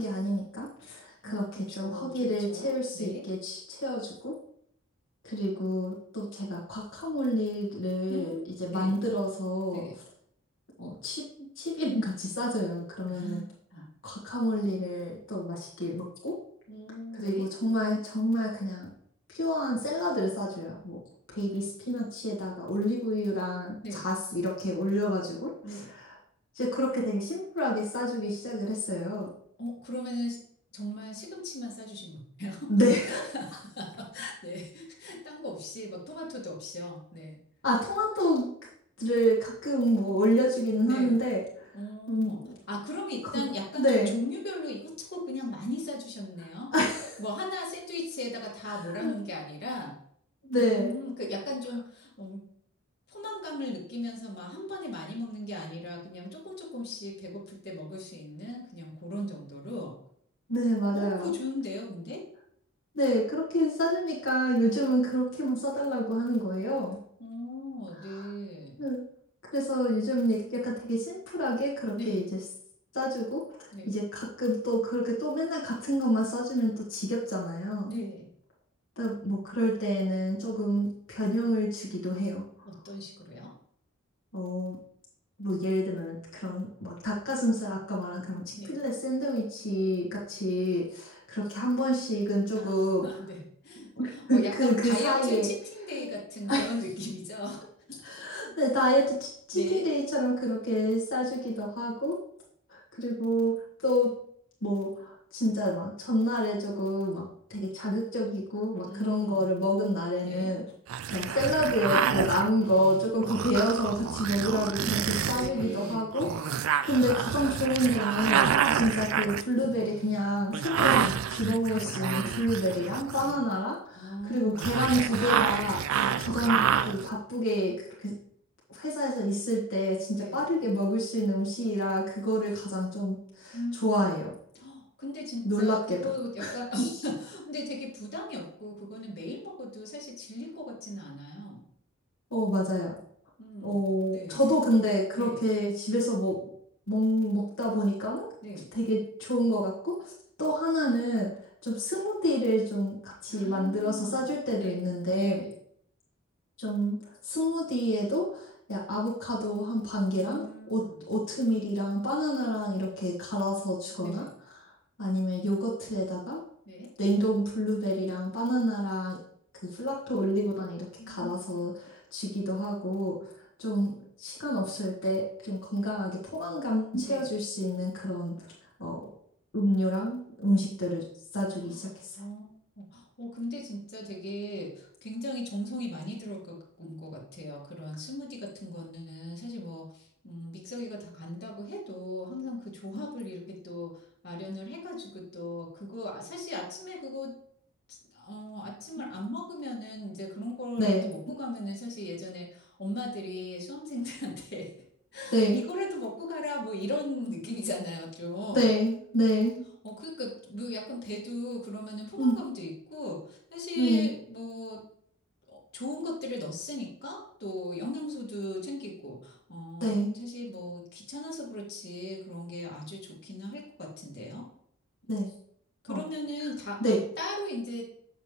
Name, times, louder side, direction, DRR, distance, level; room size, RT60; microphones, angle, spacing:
voice 1, 0.0-4.3 5.2-8.3 8.6-9.8 10.8-11.2 11.6-13.4 14.0-16.3 17.1-18.9 19.3-21.0 21.3-26.1 26.5-29.3 32.7-33.3 37.6-38.5 39.0-41.7 42.1-42.6 43.3-43.4 43.7-44.1 46.7-47.2 49.0-49.1 50.4-50.9 60.5-61.3 62.9-67.0 68.1-68.3 68.8-69.0 69.5-72.4 72.9-73.4 73.8-77.9 79.0-82.4 84.3-84.8 85.4-93.1 94.0-95.5 96.0-96.1 96.5-96.7 98.0-102.2 102.7-104.1 104.6-110.6 111.1-116.5 116.8-118.4 118.8-127.8 128.0-128.1 128.7-134.3 135.4-136.0 136.4-136.9 142.3-142.9 143.6-146.4 146.9-148.3 148.7-150.1 150.4-151.3 151.6-155.4 156.6-164.3 165.0-166.4 167.0-169.2 169.6-173.2 173.6-173.9 174.2-178.3 178.8-179.0 179.5-181.0 181.3-181.9 200.8-201.1 205.3-205.6 208.5-209.7 212.2-212.3 213.7-214.1 219.8-220.1 225.1-225.3 225.9-226.0 226.8-227.0, equal, 70° left, -5 dB, 1.6 m, -28 dB
voice 2, 1.2-3.2 8.1-8.9 9.7-10.0 13.1-13.4 13.7-13.9 16.7-17.5 23.8-24.1 25.6-25.9 29.6-30.4 30.7-32.7 33.1-37.4 40.8-41.2 41.7-42.4 42.7-46.7 47.2-49.9 50.6-52.4 53.1-60.0 60.9-62.3 67.2-68.8 72.0-72.2 73.7-74.0 77.9-78.3 82.7-83.5 88.5-88.8 92.5-97.6 97.9-98.0 98.3-98.5 99.5-99.9 108.8-109.5 110.2-110.5 114.4-116.7 118.4-118.7 121.7-122.0 123.2-123.4 124.0-124.6 125.9-126.2 130.1-130.4 133.5-133.7 134.6-141.7 143.4-143.8 144.1-144.4 145.2-145.4 148.4-148.7 153.3-154.8 155.2-155.5 160.2-161.0 164.0-164.3 166.7-166.9 171.0-171.3 177.0-177.3 181.6-181.8 182.2-182.5 182.8-197.3 197.9-204.7 205.1-208.6 209.8-214.8 215.5-224.5 225.8-226.8 227.2-227.9, left 1 dB, 50° left, -3 dB, 1.9 m, -38 dB
sound 1, 110.9-123.6 124.5-127.1, right 8 dB, 90° right, 0.4 m, -29 dB
6.9 x 6.7 x 3.1 m, 0.64 s
head